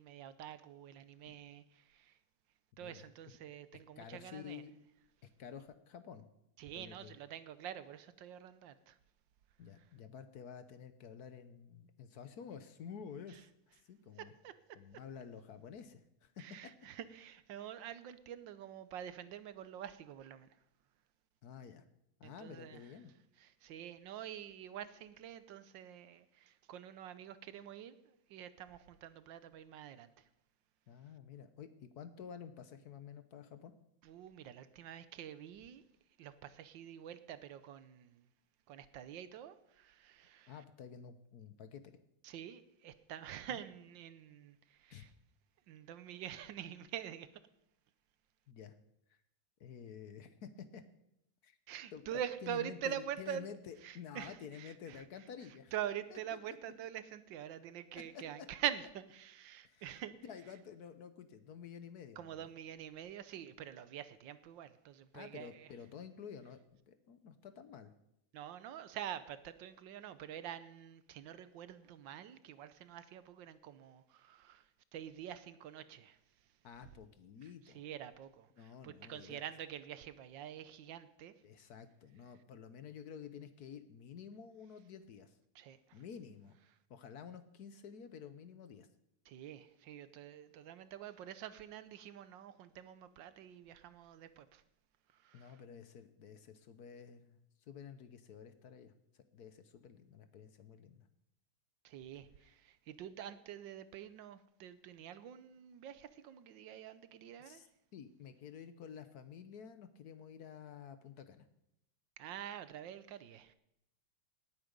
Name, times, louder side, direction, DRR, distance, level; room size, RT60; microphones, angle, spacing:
voice 1, 0.0-2.2 2.8-4.6 6.6-9.0 9.7-9.8 13.3-13.4 14.2-14.8 16.4-20.5 22.2-22.9 23.4-30.3 34.0-35.8 36.2-38.3 38.7-40.6 42.2-45.1 45.7-47.3 51.7-53.5 53.8-55.0 55.7-60.1 62.2-65.7 68.3-76.2 77.4-81.3 85.5-86.0 89.2-94.6 95.1-95.6 101.8-107.7 112.2-113.5, right 10 dB, 75° right, 13 dB, 1.5 m, -46 dB
voice 2, 4.0-4.7 5.4-6.3 6.7-7.2 9.6-14.3 14.7-16.4 21.4-21.8 22.2-23.1 30.9-33.7 40.5-41.8 43.5-43.6 44.9-45.1 48.5-48.7 49.1-49.2 49.6-50.8 51.4-51.6 51.9-55.7 56.1-56.2 58.1-58.5 59.6-62.5 65.1-66.6 66.9-67.9 76.6-77.8 78.6-79.4 81.4-85.4 85.9-86.5 86.9-88.9 95.3-97.4 97.7-98.9 99.3-101.1 107.4-107.7 107.9-111.5, left 7 dB, 60° left, 11 dB, 1.2 m, -51 dB
18.5 x 8.9 x 5.3 m, 0.81 s
omnidirectional pair, 2.1 m